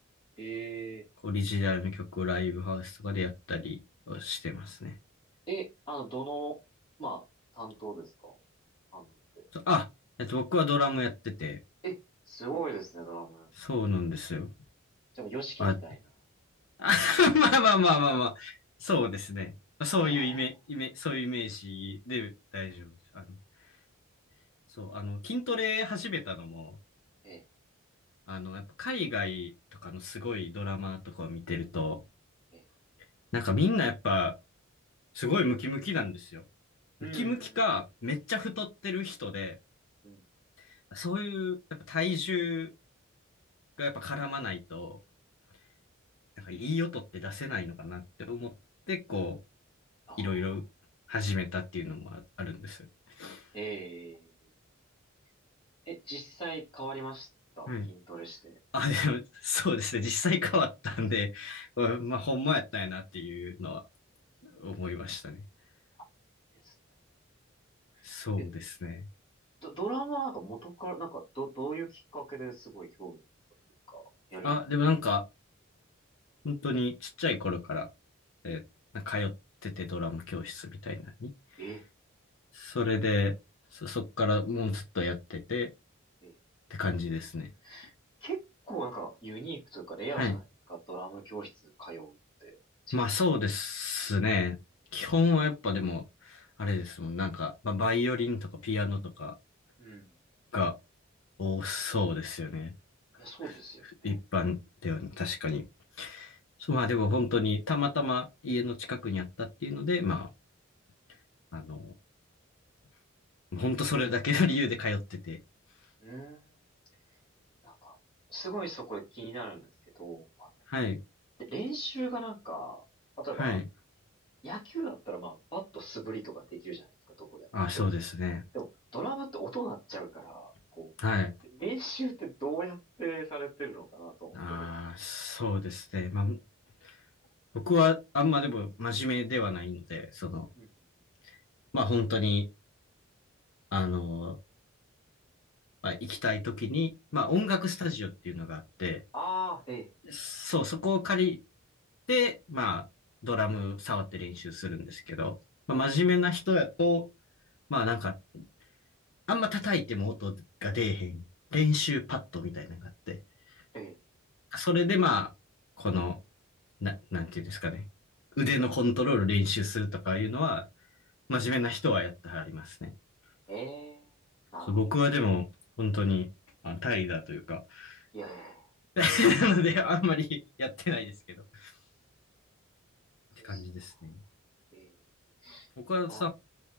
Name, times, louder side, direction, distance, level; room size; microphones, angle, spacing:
voice 1, 0.4-1.0 5.5-6.6 7.0-7.2 7.5-8.3 8.9-9.1 9.4-9.5 11.8-12.0 12.3-13.5 15.1-16.0 20.0-20.4 27.2-27.4 32.5-32.6 37.0-37.4 40.0-40.2 50.1-50.6 53.5-54.3 55.9-57.3 57.6-58.5 64.4-64.5 66.6-66.7 68.0-68.1 68.4-68.5 69.6-73.2 73.9-74.0 74.3-74.5 81.6-81.8 86.2-86.3 87.6-87.9 88.2-90.4 90.7-92.2 92.4-92.5 92.9-93.1 99.8-100.1 103.2-104.2 116.0-116.5 117.6-118.0 118.3-119.6 120.0-120.5 121.4-122.8 123.2-123.6 124.4-126.9 127.2-127.9 128.5-128.7 128.9-130.9 131.6-134.6 140.6-140.7 149.1-149.9 163.7-163.9 173.5-174.1 174.5-174.8 178.1-178.7 183.4-183.6 184.7-184.9 185.4-185.7 186.1-186.2, right 3 dB, 25° left, 1.9 m, -39 dB
voice 2, 1.2-3.8 4.1-4.9 9.5-9.9 10.2-11.6 13.6-14.5 15.6-15.8 16.8-19.5 19.8-23.3 24.8-26.8 28.3-29.5 29.8-32.0 33.3-34.3 35.1-36.4 37.1-39.5 40.9-41.6 41.9-42.7 43.8-45.0 46.4-48.0 48.3-48.5 48.9-49.4 50.2-50.6 51.1-52.8 53.2-53.4 57.7-57.9 58.7-63.8 64.4-65.4 68.0-69.0 74.4-75.2 76.4-77.9 78.4-78.6 78.9-79.3 79.6-81.3 82.5-83.3 83.7-85.7 86.7-87.5 90.2-90.3 92.9-94.6 94.9-99.3 100.5-100.7 101.4-102.7 103.4-103.5 104.0-105.6 106.0-106.4 106.7-110.3 111.5-111.9 113.5-115.4 120.7-121.0 123.4-123.6 127.5-128.4 131.0-131.3 134.3-136.4 136.8-137.0 137.7-140.5 141.7-142.4 143.7-144.4 145.8-149.0 150.0-151.4 152.1-152.8 153.2-155.4 155.7-157.1 157.7-158.4 159.3-160.3 160.6-161.3 161.5-163.2 164.5-165.3 165.8-166.2 166.8-167.8 168.4-170.6 171.3-172.9 174.7-175.5 175.8-176.3 176.6-178.0 179.0-181.7 183.4-184.2 185.8-186.3, left 4 dB, 75° left, 0.7 m, -30 dB
3.4 x 3.0 x 2.9 m
head